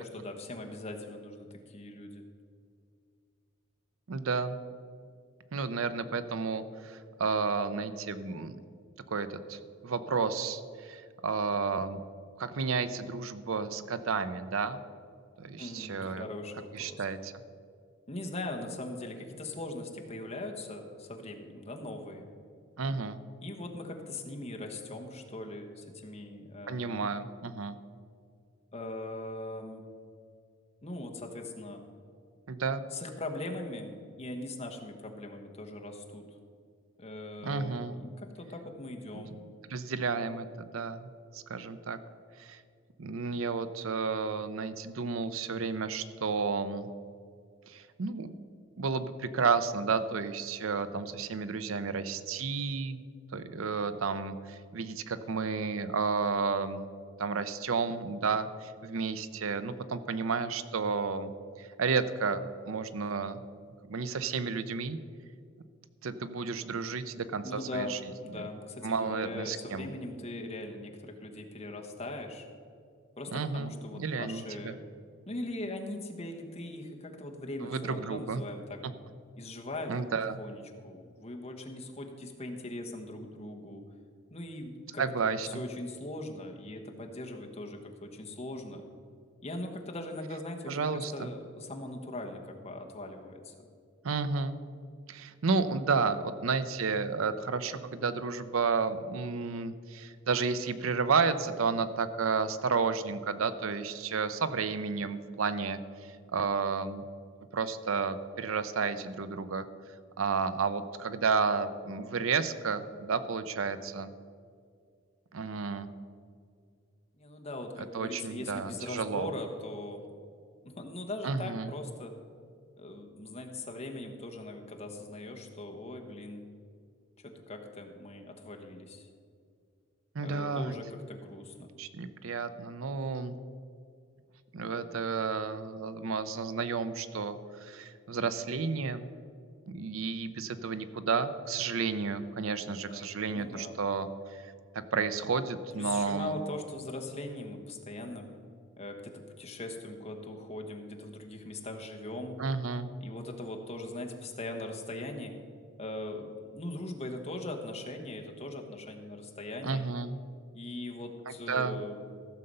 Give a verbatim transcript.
Что да, всем обязательно нужны такие люди. Да. Ну, наверное, поэтому, а, знаете, м, такой этот вопрос, а, как меняется дружба с годами, да? То есть, Мгм. э, Хороший как вы вопрос. считаете? Не знаю, на самом деле, какие-то сложности появляются со временем, да, новые. Мгм. И вот мы как-то с ними и растем, что ли, с этими, эм, Понимаю. Мгм. эм, ну вот, соответственно, Да. с их проблемами, и они с нашими проблемами тоже растут. Э, Мгм. и как-то вот так вот мы идем. Разделяем это, да, скажем так. М, я вот, э, знаете, думал все время, что, м, ну, было бы прекрасно, да, то есть, э, там со всеми друзьями расти, то э, там видеть, как мы, ам, там растем, да, вместе. Ну, потом понимаешь, что редко можно, как бы не со всеми людьми ты ты будешь дружить до конца Ну своей да, жизни. да. Кстати Мало, наверное, говоря, с со кем. временем ты реально некоторых людей перерастаешь. Просто потому, Мгм. что вот Или они тебя. ваши ну, или они тебя, или ты их, и как-то вот время Вы все друг равно, друга. называем так, изживает Да, потихонечку. Вы больше не сходитесь по интересам друг к другу. Ну и как-то все согласен. очень сложно, и это поддерживать тоже как-то очень сложно. И оно как-то даже иногда, знаете, очень Пожалуйста. просто само натурально как бы отваливается. Мгм. Ну да, вот знаете, это хорошо, когда дружба, м, даже если и прерывается, то она так, э, осторожненько, да, то есть, э, со временем, в плане, а, вы просто перерастаете друг друга. А, а вот когда, м, вы резко, да, получается, м, Не, ну да, вот как это говорится, очень, если да, без тяжело. разбора, то ну ну даже так Мгм. просто, э, знаете, со временем тоже иногда, когда осознаешь, что: "Ой, блин, что то как-то мы отвалились". Э, это Да, уже это как-то грустно. очень неприятно. Ну, это мы осознаем, что взросление, и без этого никуда. К сожалению, конечно же, к Да, сожалению, ну то, да. что так происходит, Плюс еще но. мало того, что взросление, мы постоянно, э, где-то путешествуем, куда-то уходим, где-то в других местах живем. Мгм. И вот это вот тоже, знаете, постоянное расстояние. Э, ну, дружба — это тоже отношения, это тоже отношения на расстоянии. Мгм. И вот, Да. э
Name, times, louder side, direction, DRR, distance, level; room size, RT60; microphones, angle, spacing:
voice 1, 0.0-2.2 15.6-17.0 18.1-22.3 23.4-27.1 28.7-29.8 30.8-31.8 32.9-36.2 37.0-39.4 67.4-70.9 71.2-72.5 73.2-74.8 75.3-78.8 79.4-79.9 80.4-83.8 84.3-85.0 85.4-88.8 89.4-93.5 117.2-120.0 120.6-122.1 122.8-126.4 127.2-129.1 130.2-131.7 142.8-143.8 145.8-148.2 148.8-152.4 153.0-155.3 155.8-159.8 160.5-162.0, left 2 dB, 30° left, 2 dB, 1.2 m, -40 dB
voice 2, 4.1-4.6 5.5-8.6 9.1-12.0 12.4-14.8 15.4-16.3 16.7-17.3 22.8-23.2 26.7-27.8 32.5-32.8 37.4-38.0 39.1-39.2 39.7-42.0 42.4-42.6 43.0-46.9 47.7-48.3 48.8-53.0 53.3-56.9 57.2-61.3 61.6-63.4 63.9-65.0 66.0-68.0 68.3-68.4 68.8-69.9 73.3-74.7 77.6-78.4 79.9-80.4 85.0-85.6 90.7-91.3 94.0-94.6 95.1-107.0 107.5-109.6 110.2-114.1 115.3-115.9 117.9-119.3 121.2-121.7 130.1-130.7 131.8-133.3 134.5-139.1 139.7-146.3 152.4-152.9 159.6-160.2 161.3-161.8, right 5 dB, 80° right, 13 dB, 0.6 m, -32 dB
15.0 x 6.7 x 5.4 m, 2.2 s
head